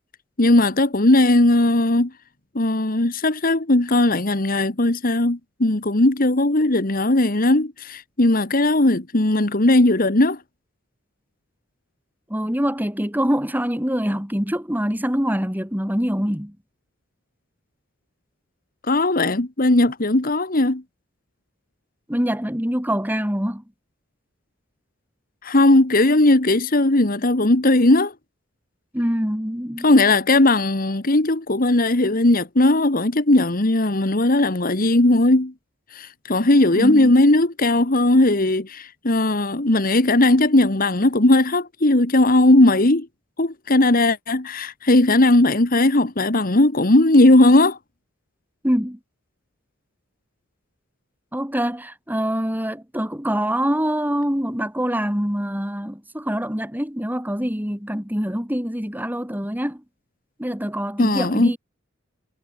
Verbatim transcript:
Nhưng mà tớ cũng đang ờ, ờ, sắp xếp coi lại ngành nghề coi sao. Ừ, cũng chưa có quyết định rõ ràng lắm, nhưng mà cái đó thì mình cũng đang dự định đó. Ừ, nhưng mà cái cái cơ hội cho những người học kiến trúc mà đi sang nước ngoài làm việc nó có nhiều không nhỉ? Có bạn, bên Nhật vẫn có nha. Bên Nhật vẫn có nhu cầu cao đúng không? Không, kiểu giống như kỹ sư thì người ta vẫn tuyển á. Ừ. Có nghĩa là cái bằng kiến trúc của bên đây thì bên Nhật nó vẫn chấp nhận, nhưng mà mình qua đó làm ngoại viên thôi. Còn ví dụ Ừ. giống như mấy nước cao hơn thì ờ, mình nghĩ khả năng chấp nhận bằng nó cũng hơi thấp. Ví dụ châu Âu, Mỹ, Úc, Canada thì khả năng bạn phải học lại bằng nó cũng nhiều hơn á. Ừ. Ok, ờ, tớ cũng có một bà cô làm ờ, xuất khẩu lao động Nhật đấy. Nếu mà có gì cần tìm hiểu thông tin cái gì thì cứ alo tớ nhé. Bây giờ tớ có tí việc phải Ờ, đi.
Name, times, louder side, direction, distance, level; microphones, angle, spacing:
voice 1, 0.4-2.1 2.6-10.4 18.8-20.8 25.4-28.1 29.8-35.5 35.9-43.1 43.4-47.8 61.0-61.6, left 2 dB, 45° left, 1.6 m, -17 dB
voice 2, 12.3-16.6 22.1-23.6 28.9-29.9 36.7-37.1 48.6-49.0 51.3-59.8 60.4-61.6, equal, 10° right, 4.2 m, -24 dB
head